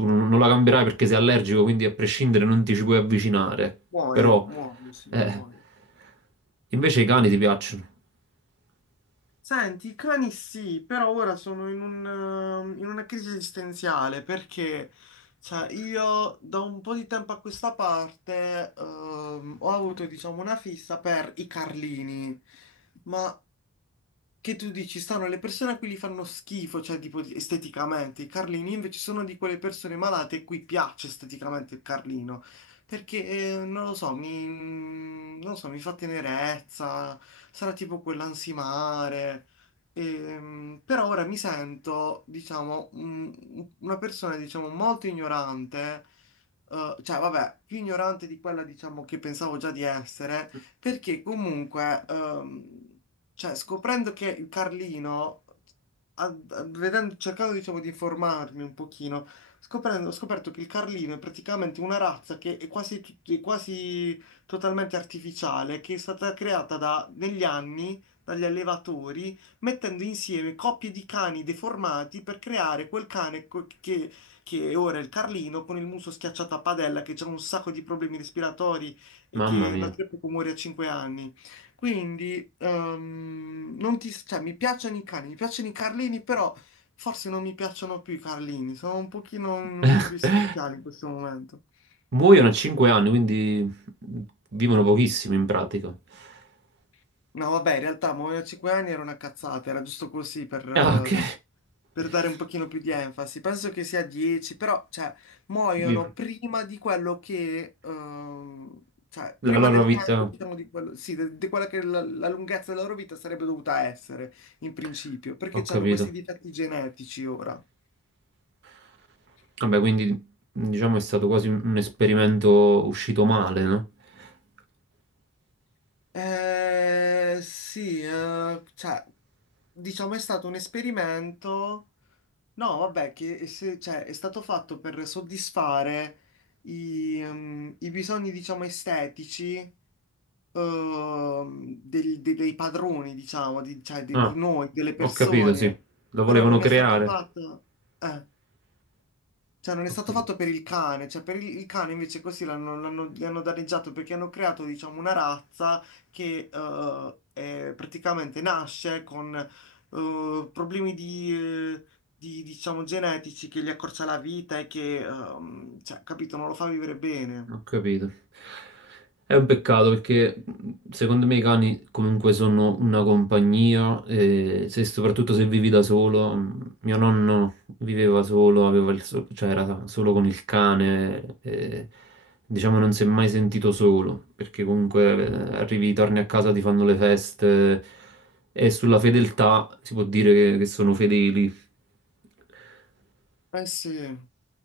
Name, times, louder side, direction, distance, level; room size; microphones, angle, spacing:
voice 1, 0.0-3.7 4.2-4.4 5.1-5.4 6.7-7.8 79.3-79.9 89.8-90.5 92.1-93.7 94.1-94.2 94.5-95.9 100.7-101.4 105.8-106.0 109.4-110.3 115.7-116.1 119.6-120.2 120.6-123.8 124.2-124.3 144.1-144.3 145.0-145.7 146.1-147.1 167.5-168.1 168.4-169.0 169.3-177.5 177.8-181.8 182.5-184.2 184.6-187.8 188.6-191.5, right 1 dB, 50° right, 0.6 m, -21 dB
voice 2, 3.9-5.5 9.4-22.7 23.1-23.4 24.4-39.4 40.0-46.0 46.7-52.9 53.4-55.4 56.2-68.0 68.3-86.6 87.0-90.3 90.5-91.5 97.3-101.2 102.0-108.8 109.1-110.1 110.4-117.6 126.1-129.0 129.8-131.8 132.6-136.1 136.6-139.7 140.5-145.7 146.3-147.6 148.0-148.3 149.6-161.8 162.2-167.5 193.5-194.3, left 4 dB, 65° left, 0.4 m, -30 dB
3.0 x 2.1 x 3.0 m
head